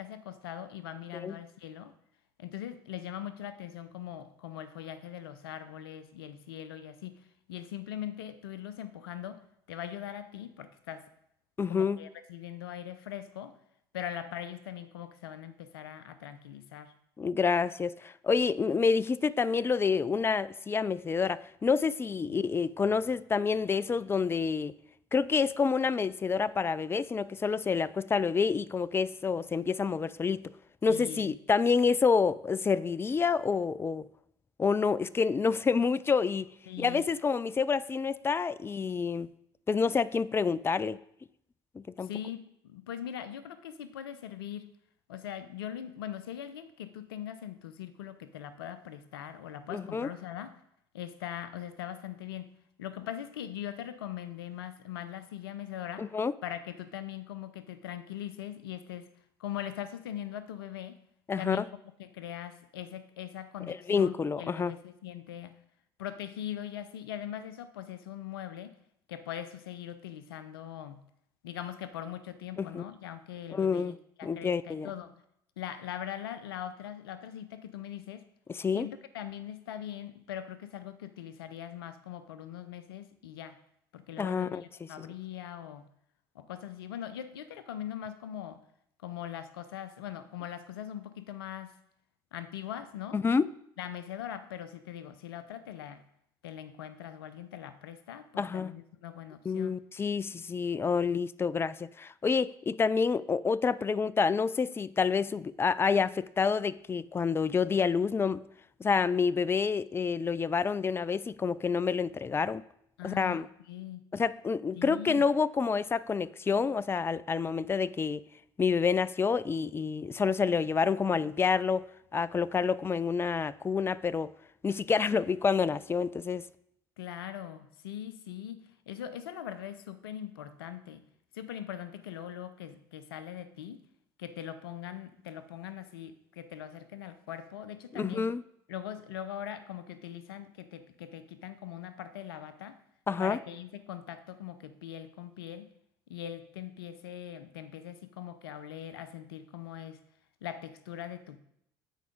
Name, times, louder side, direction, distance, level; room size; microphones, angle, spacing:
voice 1, 0.0-2.0 2.4-11.1 11.7-13.6 13.9-16.9 22.2-22.4 30.9-31.3 36.7-37.1 42.0-44.7 45.1-50.6 50.9-52.5 52.8-56.1 56.4-59.1 59.4-61.0 61.4-61.7 62.0-65.6 66.0-68.8 69.1-71.0 71.4-73.9 74.2-75.2 75.6-78.3 78.7-83.6 83.9-85.9 86.3-88.6 89.0-91.8 92.3-93.2 93.8-96.0 96.4-99.9 113.0-114.0 114.8-115.3 127.0-131.1 131.3-133.8 134.2-138.3 138.7-142.8 143.2-145.7 146.1-150.0 150.4-151.4, left 10 dB, 80° left, 0.6 m, -41 dB
voice 2, 11.6-12.0 17.2-24.7 25.1-30.5 30.8-34.1 34.6-36.5 36.8-39.3 39.7-41.0 41.8-42.1 49.7-50.1 56.0-56.3 61.3-61.7 63.7-64.7 72.6-72.8 73.5-73.9 74.2-74.9 78.5-78.9 84.2-84.6 85.0-85.1 93.1-93.5 98.4-98.7 99.5-108.4 108.8-112.6 113.0-113.4 114.1-118.2 118.6-124.3 124.6-126.4 137.9-138.4 143.1-143.4, left 5 dB, 20° left, 0.4 m, -28 dB
9.1 x 4.7 x 5.1 m
hypercardioid pair, 60°, 12 cm